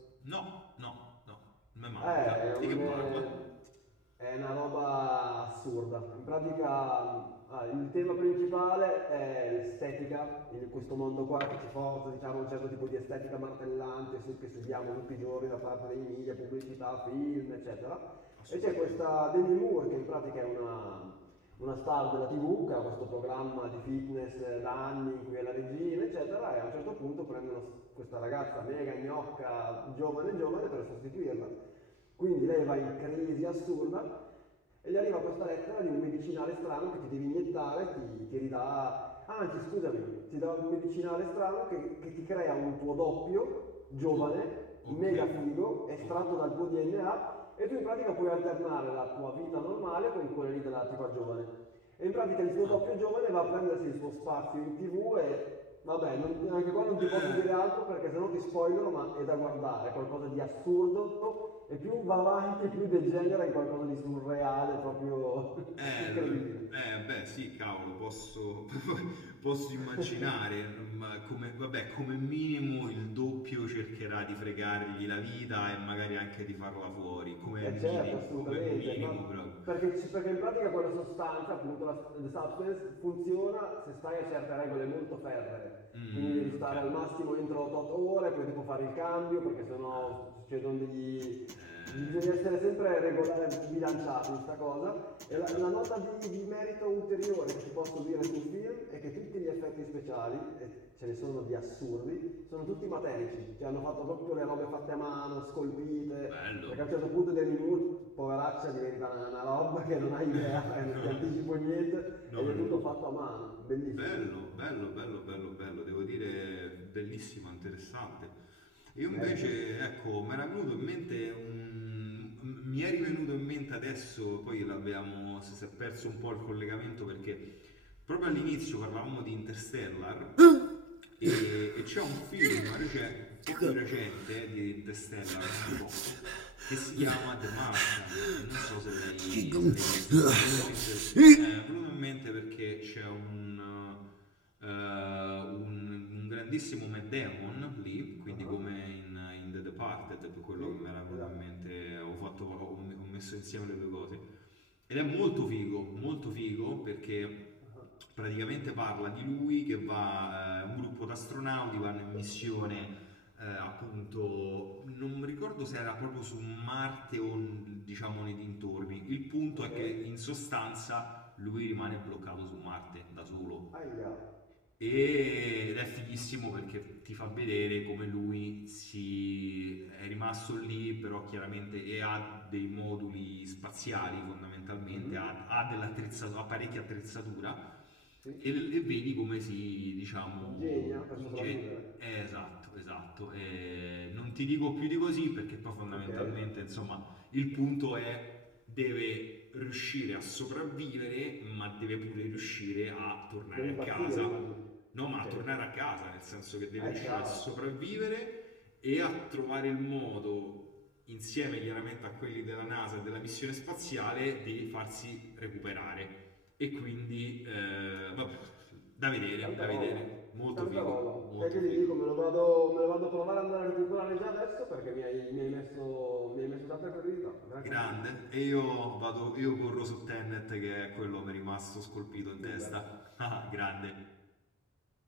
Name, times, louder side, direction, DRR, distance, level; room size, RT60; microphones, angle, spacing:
voice 1, 0.2-0.5 0.8-1.0 1.3-1.4 1.8-3.3 11.4-11.5 18.4-19.0 21.5-21.6 44.1-44.3 44.8-45.3 46.0-46.1 52.6-52.8 57.0-57.4 65.8-66.4 66.7-79.5 85.9-86.8 89.9-90.2 91.6-92.2 95.3-95.6 106.3-106.8 110.3-110.6 110.9-111.3 112.3-112.7 113.9-130.3 131.2-141.0 141.3-144.0 144.6-157.4 158.2-173.6 174.8-188.1 188.4-191.6 192.0-198.3 198.7-199.2 199.5-204.3 204.9-208.3 208.8-210.6 211.1-216.1 216.6-221.9 227.6-233.9, left 1 dB, 70° left, 1 dB, 5.2 m, -38 dB
voice 2, 2.0-3.4 4.2-18.1 18.5-21.1 21.6-27.7 28.0-31.6 32.2-34.2 34.8-44.6 44.9-51.5 52.0-55.5 55.8-66.6 69.7-70.3 77.6-79.2 79.7-85.7 86.1-102.2 102.5-114.2 119.1-119.3 131.2-131.4 140.5-140.7 148.3-148.6 150.6-150.8 151.1-151.3 157.7-157.9 169.7-169.9 173.7-174.2 184.9-185.2 188.2-188.4 190.4-191.8 195.9-196.4 203.5-204.6 205.2-205.4 206.8-207.4 219.4-220.0 220.6-228.0 232.4-232.7, equal, 15° left, -3 dB, 5.2 m, -35 dB
sound 1, 91.2-91.6 91.9-92.3 93.2-94.3 95.2-96.3 97.2-98.0 98.2-98.4, right 4 dB, 15° right, 3.5 m, -50 dB
sound 2, 130.4-130.7 131.2-131.8 132.0-132.1 132.4-133.0 133.5-134.0 134.3-134.4 135.3-141.4, right 3 dB, 65° right, 1.1 m, -26 dB
26.0 x 21.0 x 5.0 m, 1.0 s
head